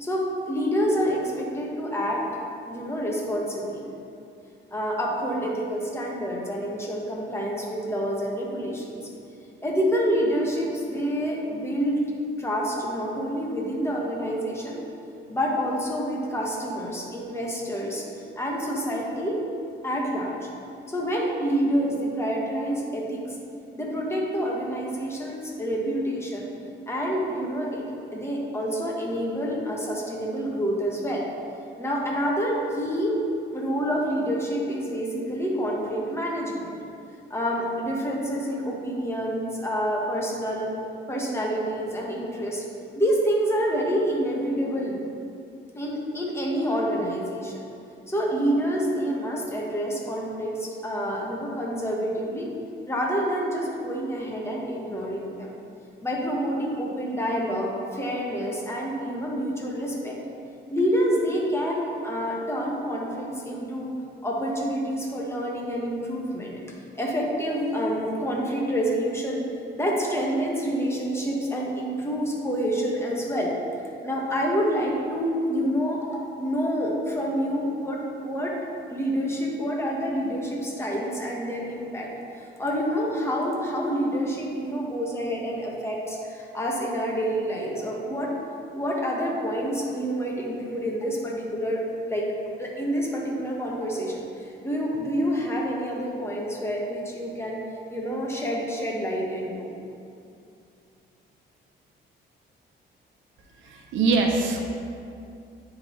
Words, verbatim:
So leaders are expected to act, you know, responsibly, uh, uphold ethical standards, and ensure compliance with laws and regulations. Ethical leaderships, they build trust not only within the organization but also with customers, investors, and society at large. So when leaders, they prioritize ethics, they protect the organization's reputation, and you know it, they also enable a sustainable growth as well. Now another key role of leadership is basically conflict management. Um, differences in opinions, uh, personal personalities, and interests. These things are very inevitable in, in any organization. So leaders, they must address conflicts, uh, you know, conservatively rather than just going ahead and ignoring them. By promoting open dialogue, fairness, and you know mutual respect, leaders, they can uh, turn conflicts into opportunities for learning and improvement. Effective um, conflict resolution that strengthens relationships and improves cohesion as well. Now, I would like to, you know, know from you what what leadership, what are the leadership styles and their impact, or you know how how leadership you know goes ahead and affects us in our daily lives, or what what other points you might include in this particular like in this particular conversation. Do you do you have any other points where which you can you know shed shed light into? Yes,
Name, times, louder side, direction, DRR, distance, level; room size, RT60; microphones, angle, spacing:
voice 1, 0.0-2.2 2.7-3.9 4.7-9.0 9.6-12.1 12.4-14.8 15.3-18.1 18.4-19.5 19.8-20.5 20.9-23.4 23.7-26.5 26.9-31.3 31.8-33.2 33.5-36.8 37.3-40.8 41.1-42.6 43.0-45.0 45.7-47.7 48.1-52.5 52.9-55.5 56.0-60.2 60.7-63.9 64.2-66.6 67.0-69.4 69.7-73.6 74.0-76.1 76.4-78.6 78.9-82.1 82.4-88.3 88.7-92.3 92.6-97.6 97.9-99.7, equal, 15° left, -2 dB, 1.3 m, -27 dB
voice 2, 103.5-104.6, right 3 dB, 80° right, 2 dB, 0.6 m, -23 dB
9.6 x 3.7 x 3.2 m, 2.6 s
cardioid pair, 90°, 20 cm